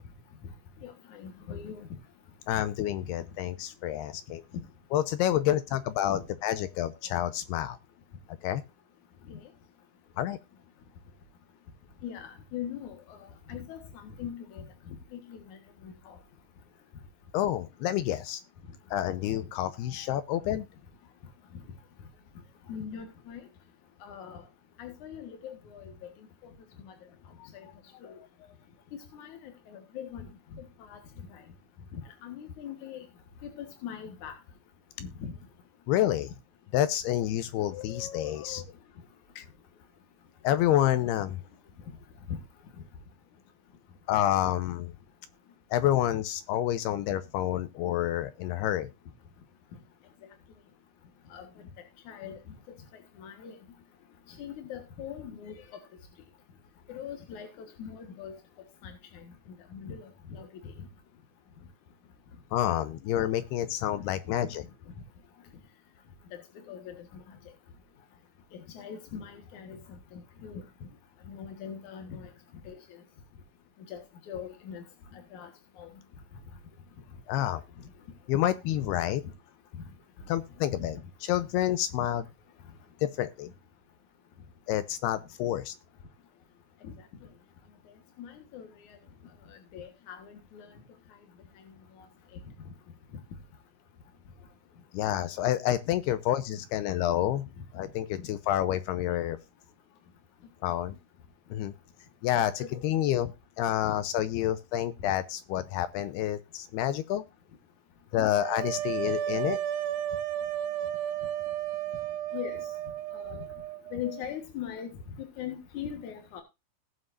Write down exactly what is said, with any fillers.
Yeah, fine. How are you? I'm doing good. Thanks for asking. Well, today we're going to talk about the magic of child smile. Okay? Yes. All right. Yeah, you know, uh, I saw something today that completely melted my heart. Oh, let me guess. Uh, a new coffee shop opened? Not quite. Uh, I saw a little boy waiting for his mother outside the store. He smiled at everyone who passed by, and amazingly, people smiled back. Really? That's unusual these days. Everyone um, um everyone's always on their phone or in a hurry. Exactly. Uh, but that child, just by smiling, changed the whole mood of the street. It was like a small burst of sunshine in the middle of a cloudy day. Um, you're making it sound like magic. That's because it is magic. A child's smile carries something pure, no agenda, no expectations, just joy in its rawest form. Ah, you might be right. Come to think of it, children smile differently. It's not forced. Exactly. Uh, their smiles are real. Uh, they haven't learned to hide behind mask yet. Yeah, so I, I think your voice is kind of low. I think you're too far away from your phone. hmm Yeah, to Okay. continue, uh, so you think that's what happened? It's magical? The honesty in, in it? Yes. Uh, when a child smiles, you can feel their heart.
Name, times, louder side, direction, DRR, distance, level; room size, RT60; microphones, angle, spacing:
voice 1, 0.8-1.9 6.1-6.2 9.3-9.4 12.0-14.6 15.1-15.6 15.8-16.2 20.5-20.6 22.7-23.4 24.0-24.4 24.8-25.9 26.9-27.0 27.5-27.7 28.0-28.1 28.9-30.3 30.9-31.0 31.3-31.4 31.9-33.1 33.4-34.4 35.0-35.4 51.3-51.5 52.1-52.4 53.2-53.6 54.3-55.5 56.9-58.3 58.8-58.9 59.7-60.5 64.3-64.4 66.7-67.2 68.5-69.8 70.1-70.6 71.3-72.3 72.7-72.8 73.9-74.0 74.3-74.8 75.1-75.5 75.8-75.9 80.8-80.9 86.8-86.9 88.2-88.7 89.5-90.7 92.0-92.1 102.6-102.7 103.9-104.0 108.2-108.5 112.3-112.6 113.1-113.4 113.9-114.9 115.2-116.4, left 8 dB, 60° left, 6 dB, 2.2 m, -41 dB
voice 2, 2.5-4.4 4.9-7.8 8.4-8.6 10.2-10.4 17.3-18.4 18.9-20.6 27.4-27.5 35.9-36.3 36.7-38.7 39.4-39.5 40.4-41.4 44.1-44.9 45.7-48.9 62.5-64.6 77.3-77.6 78.3-79.2 80.3-82.3 83.0-83.5 84.7-85.7 94.9-97.5 97.7-99.4 100.6-101.0 101.5-101.7 102.2-103.3 103.6-107.2 108.1-109.6, left 12 dB, 80° left, 13 dB, 2.4 m, -28 dB
sound 1, 108.4-114.2, right 11 dB, 90° right, 3.5 m, -33 dB
19.0 x 7.6 x 2.5 m, 0.25 s
omnidirectional pair, 5.3 m